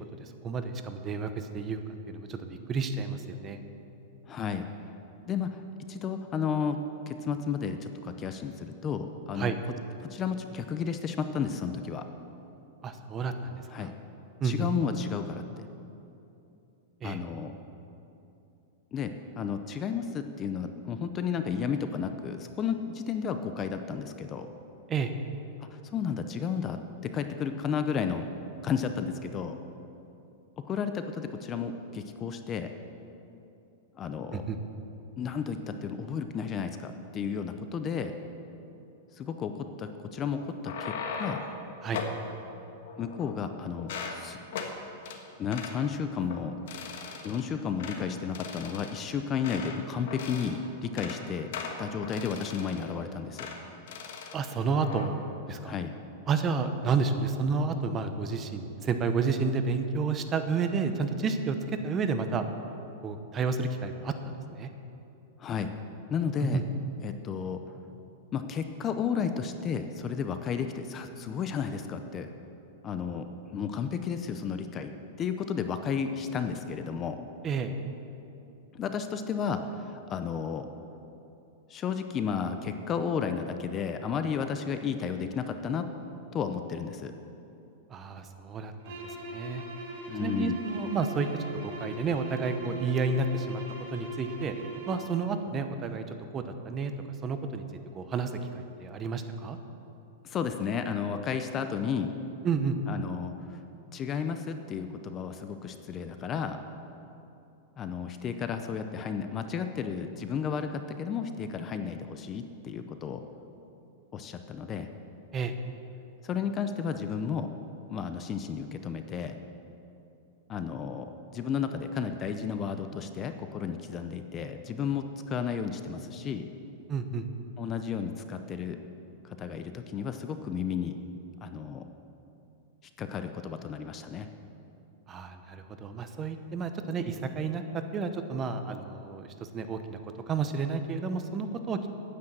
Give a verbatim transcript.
ことで、そこまでしかも電話くじで言うかっていうのもちょっとびっくりしちゃいますよね。はい。で、ま、一度あの、結末までちょっと駆け足にすると、あの、はい。ここちらもちょっと逆ギレしてしまったんです、そん時は。あ、そうだったんですはい。か。うんうん。違うもんは違うからって。あええ。ので、あの、違いますっていうのは、もうほんとになんか嫌味とかなく、そこの時点では誤解だったんですけど、ええ。あ、そうなんだ、違うんだって返ってくるかなぐらいの感じだったんですけど、怒られたことでこちらも激高して、あの、うんうん。何度言ったって覚える気ないじゃないですかっていうようなことで、すごく怒ったこちらも怒った結果、はい。向こうがあの、すなさんしゅうかんもよんしゅうかんも理解してなかったのがいっしゅうかん以内でもう完璧に理解してた状態で私の前に現れたんです。あ、その後ですか。はい。あ、じゃあ、なんでしょうね、その後、まあ、ご自身先輩ご自身で勉強をした上で、ちゃんと知識をつけた上でまた、こう対話する機会があったんですね。はい。なので、うんうん。えっと、ま、結果オーライとしてそれで和解できて、さすごいじゃないですかって、あの、もう完璧ですよ、その理解っていうことで和解したんですけれども、ええ。私としては、あの、正直、まあ、結果オーライなだけで、あまり私がいい対応できなかったなとは思ってるんです。ああ、そうだったんですね。うちなみにその、ん。まあ、そういったちょっと誤解でね、お互いこう言い合いになってしまったことについて、まあ、その後ね、お互いちょっとこうだったねとか、そのことについてこう話す機会ってありましたか？そうですね。あの、和解した後に、うんうん。あの、違いますっていう言葉はすごく失礼だから、あの、否定からそうやって入んない間違ってる自分が悪かったけども、否定から入んないで欲しいっていうことをおっしゃったので、ええ。それに関しては自分も、まあ、あの、真摯に受け止めて、あの、自分の中でかなり大事なワードとして心に刻んでいて、自分も使わないようにしてますし、うんうん。同じように使ってる方がいる時にはすごく耳に、あの、引っかかる言葉となりましたね。ああ、なるほど。ま、そう言って、まあ、ちょっとね、いさかいになったっていうのはちょっと、まあ、あの、一つね、大きなことかもしれないけれども、そのことをき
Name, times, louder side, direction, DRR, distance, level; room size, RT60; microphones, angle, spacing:
voice 1, 0.2-1.8 2.1-3.6 9.4-9.6 12.8-13.9 14.4-14.7 17.0-17.2 24.9-25.1 34.3-34.6 41.8-42.0 54.3-55.7 56.3-61.6 61.8-62.4 63.0-64.7 66.4-66.6 77.4-77.7 87.9-89.0 89.3-89.6 90.2-91.3 91.6-93.6 93.9-94.5 94.9-96.0 96.3-96.9 97.2-97.6 97.9-99.6 102.4-102.8 115.3-115.5 126.9-127.3 135.1-139.3 139.5-140.0 140.3-141.9, right 4 dB, 20° right, 7 dB, 0.8 m, -31 dB
voice 2, 4.3-4.6 5.3-5.6 5.9-6.8 7.1-9.6 10.0-12.0 13.7-13.9 14.4-15.4 17.0-17.5 18.9-24.5 25.6-28.2 28.6-29.6 30.6-32.7 34.0-34.4 35.2-38.1 39.2-41.4 43.0-44.4 45.4-46.6 47.2-51.5 51.8-53.5 55.6-55.9 65.4-65.7 66.1-66.6 67.0-67.6 68.3-72.3 72.8-74.9 75.2-77.2 78.7-80.7 81.7-85.9 86.3-87.1 90.1-90.5 100.2-102.1 102.9-103.6 103.9-106.6 107.8-113.2 114.1-114.9 116.2-117.5 117.9-119.3 120.5-126.4 127.6-128.8 129.2-131.0 131.4-131.8 133.0-134.3, left 6 dB, 25° left, 8 dB, 0.6 m, -33 dB
sound 1, 40.4-41.6 41.9-42.2 42.8-43.5 43.8-44.2 44.5-44.7 45.1-45.2 45.5-45.8 46.2-46.4 46.7-47.4 47.8-48.0 48.3-49.8 50.1-50.6 50.9-51.2 51.5-52.9 53.4-53.6 53.9-54.4 54.7-55.1, left 5 dB, 65° left, 1.5 m, -39 dB
sound 2, 88.8-95.2, right 2 dB, 60° right, 3.6 m, -40 dB
10.5 x 9.7 x 7.5 m, 2.8 s
supercardioid pair, 155°, 0 cm